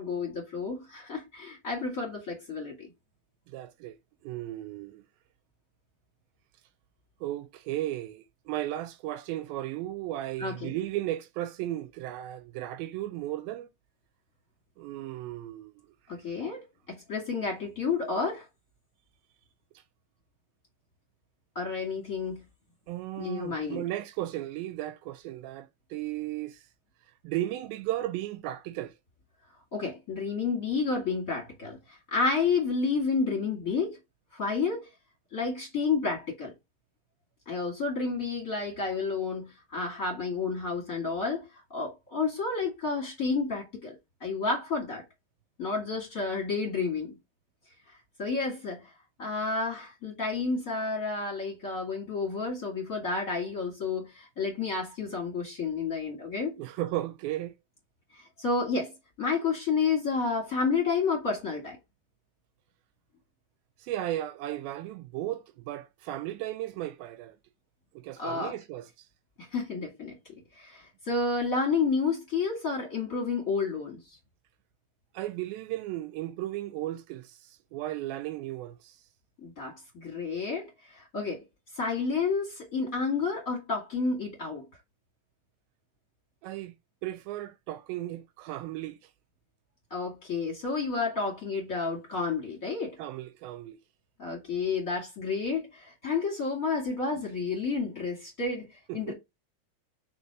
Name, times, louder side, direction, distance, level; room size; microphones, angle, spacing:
voice 1, 0.0-2.9 10.4-10.8 16.1-18.5 21.5-22.4 23.2-23.8 29.7-34.0 34.3-34.9 35.3-36.5 37.5-45.0 45.6-47.2 47.9-48.9 49.2-56.5 58.1-58.9 59.2-61.8 68.2-68.5 69.4-70.2 70.5-74.0 79.4-81.4 81.7-84.7 89.9-93.0 94.2-99.1, left 4 dB, 25° left, 2.2 m, -30 dB
voice 2, 3.5-4.0 4.2-5.0 7.2-13.7 14.8-15.7 22.9-26.6 27.2-28.9 56.6-57.5 63.8-67.4 68.0-69.1 75.1-79.0 86.4-86.7 87.0-89.1 93.0-93.8 98.9-99.1, right 14 dB, 85° right, 2.3 m, -35 dB
5.3 x 4.3 x 4.8 m
omnidirectional pair, 4.3 m